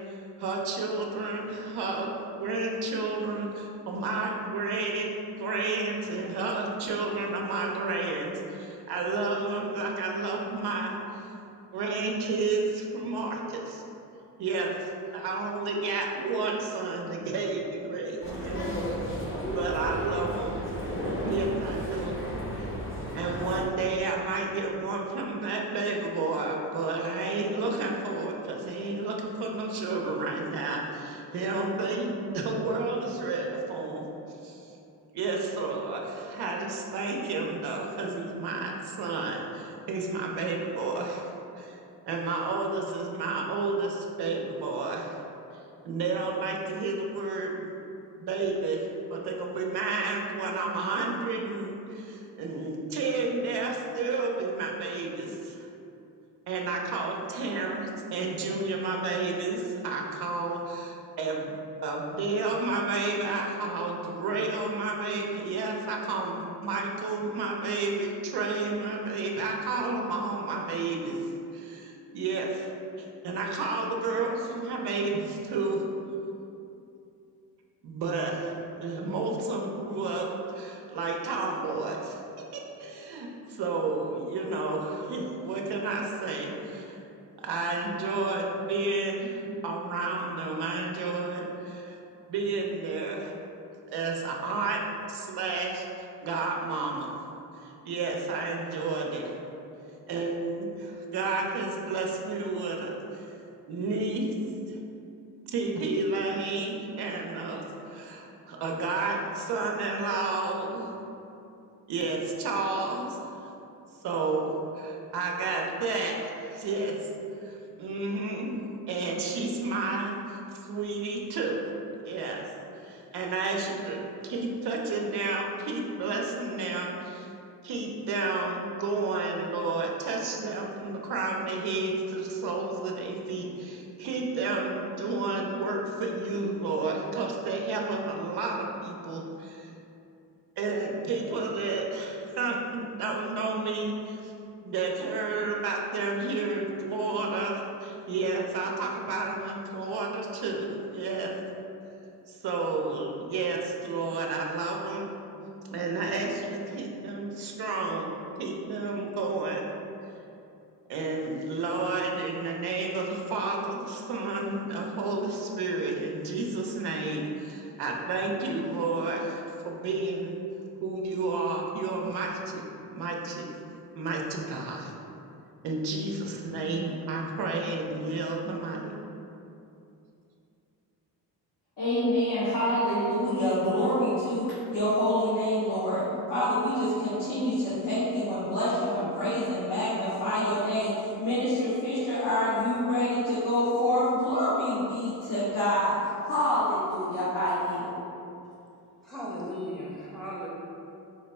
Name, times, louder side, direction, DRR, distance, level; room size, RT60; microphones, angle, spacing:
voice 1, 0.1-11.4 11.7-13.8 14.4-19.2 19.6-20.6 21.2-22.2 23.1-34.1 34.4-34.7 35.1-41.3 41.5-41.8 42.1-45.2 45.8-47.7 48.2-55.7 56.5-61.5 61.8-71.2 71.5-72.7 73.2-75.8 77.8-78.5 78.8-87.0 87.4-92.0 92.3-93.3 93.9-94.8 95.1-97.1 97.6-99.4 100.1-103.3 103.7-104.3 104.7-104.8 105.5-110.9 111.9-113.2 114.0-117.1 117.4-121.7 122.0-122.4 122.7-127.3 127.6-139.7 140.6-144.3 144.6-151.3 152.3-155.1 155.7-158.1 158.4-159.7 160.9-170.3 170.8-172.7 172.9-173.5 174.0-174.9 175.6-178.9, right 3 dB, 70° right, 0 dB, 0.6 m, -31 dB
sound 1, 18.2-23.7, equal, 30° left, 0.9 m, -33 dB
voice 2, 181.8-186.0 186.3-198.0, left 1 dB, 70° left, -12 dB, 1.4 m, -27 dB
voice 3, 199.0-200.5, equal, ahead, -7 dB, 0.8 m, -36 dB
4.6 x 2.2 x 4.1 m, 2.7 s
cardioid pair, 115°, 40 cm